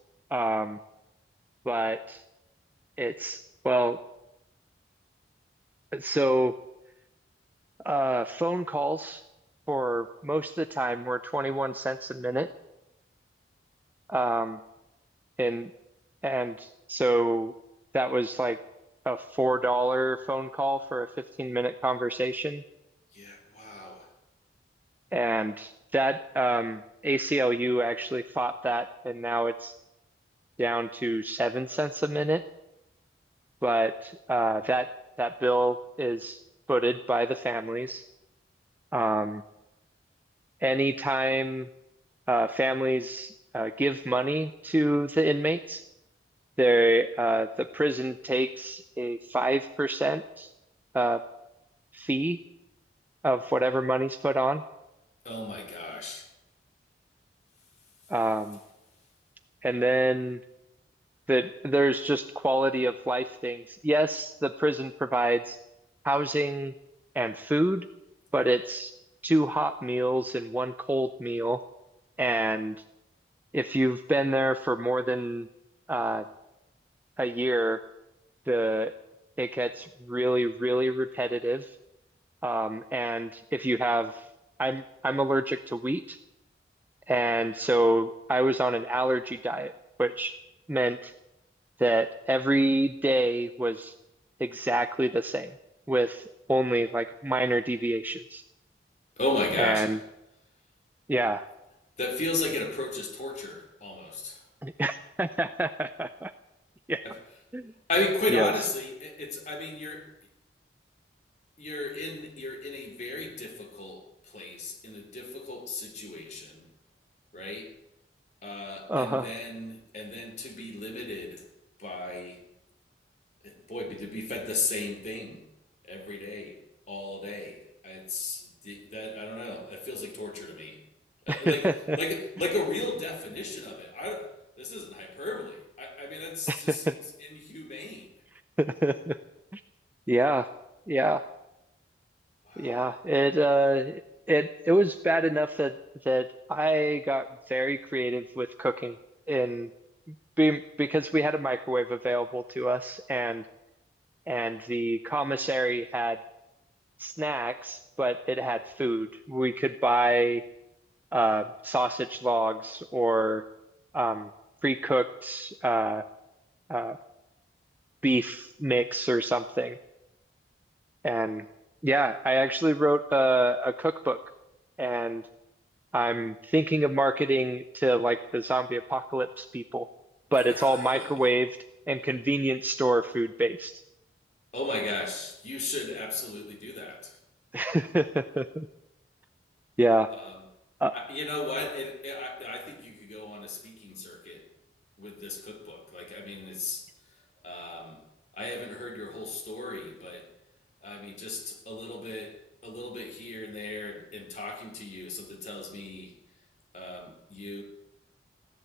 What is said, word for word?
Um, but it's, well, so uh, phone calls for most of the time were twenty-one cents a minute. Um, and and so that was like a four dollar phone call for a fifteen minute conversation. Yeah, wow. And that um, A C L U actually fought that, and now it's down to seven cents a minute. But uh, that that bill is footed by the families. Um, anytime uh, families uh, give money to the inmates, uh, the prison takes a five percent uh, fee of whatever money's put on. Oh my gosh. Um, and then that there's just quality of life things. Yes, the prison provides housing and food, but it's two hot meals and one cold meal. And if you've been there for more than uh, a year, the it gets really, really repetitive. Um, and if you have, I'm I'm allergic to wheat, and so I was on an allergy diet, which meant that every day was exactly the same with only like minor deviations. Oh my gosh. And yeah. That feels like it approaches torture almost. Yeah. I mean, quite yes. honestly, it's, I mean, you're, you're in, you're in a very difficult place, in a difficult situation, right? Uh, uh-huh. and then, and then to be limited by, boy, to be fed the same thing every day, all day. It's that, I don't know. That feels like torture to me. Like, like, like a real definition of it. I, this isn't hyperbole. I, I mean, that's just it's inhumane. Yeah, yeah, yeah. It uh, it it was bad enough that that I got very creative with cooking in be, because we had a microwave available to us, and and the commissary had snacks, but it had food. We could buy uh, sausage logs or um, pre-cooked uh, uh, beef mix or something. And yeah, I actually wrote a, a cookbook, and I'm thinking of marketing to like the zombie apocalypse people, but it's all microwaved and convenience store food based. Oh my gosh, you should absolutely do that. Yeah. Um, uh, you know what? It, it, I, I think you could go on a speaking circuit with this cookbook. Like, I mean, it's, um, I haven't heard your whole story, but I mean, just a little bit, a little bit here and there in talking to you, something tells me um, you,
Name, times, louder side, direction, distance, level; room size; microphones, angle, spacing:
voice 1, 0.3-0.8 1.7-2.2 3.0-3.4 3.6-4.0 5.9-6.5 7.8-9.2 9.7-12.5 14.1-14.6 15.4-15.7 16.2-17.5 17.9-18.6 19.1-21.1 21.4-22.6 25.1-29.7 30.6-32.4 33.6-34.9 35.2-36.4 36.7-38.0 38.9-39.4 40.6-41.7 42.3-45.8 46.6-50.5 50.9-51.2 51.9-52.4 53.2-54.6 58.1-58.6 59.6-60.4 61.3-65.6 66.0-66.7 67.2-67.9 68.3-68.9 69.2-71.6 72.2-72.8 73.5-75.5 75.9-76.2 77.2-77.8 78.5-78.9 79.4-81.7 82.4-84.2 84.6-86.2 87.1-89.7 90.0-90.4 90.7-91.1 91.8-93.9 94.4-95.5 95.9-98.4 99.6-100.0 101.1-101.4 104.6-106.3 106.9-107.0 107.5-107.7 108.3-108.5 118.9-119.3 131.3-132.0 136.5-136.9 138.6-139.2 139.5-139.6 140.1-140.5 140.9-141.2 142.6-144.0 144.3-145.7 146.0-148.9 149.3-149.7 150.1-153.4 154.3-156.2 157.0-160.4 161.1-163.4 163.9-164.3 164.6-166.0 166.7-167.0 168.0-169.8 171.0-171.4 171.8-174.2 174.8-175.2 175.9-179.9 180.3-181.5 181.9-183.7 187.5-188.7 189.8-190.1 190.8-190.9, right 1 dB, 10° right, 0.5 m, -27 dB
voice 2, 23.1-24.1 55.2-56.3 99.2-100.0 102.0-104.5 107.0-107.2 107.9-110.1 111.6-116.7 117.3-117.7 118.4-121.5 121.8-122.4 123.4-125.4 125.8-126.6 126.9-130.8 131.3-138.1 142.4-142.9 180.3-181.3 184.5-187.2 190.1-190.4 190.9-194.4 195.0-196.9 197.4-198.0 198.3-200.3 200.8-202.4 202.6-206.1 206.7-207.6, left 2 dB, 40° left, 3.1 m, -35 dB
16.0 x 11.0 x 8.2 m
head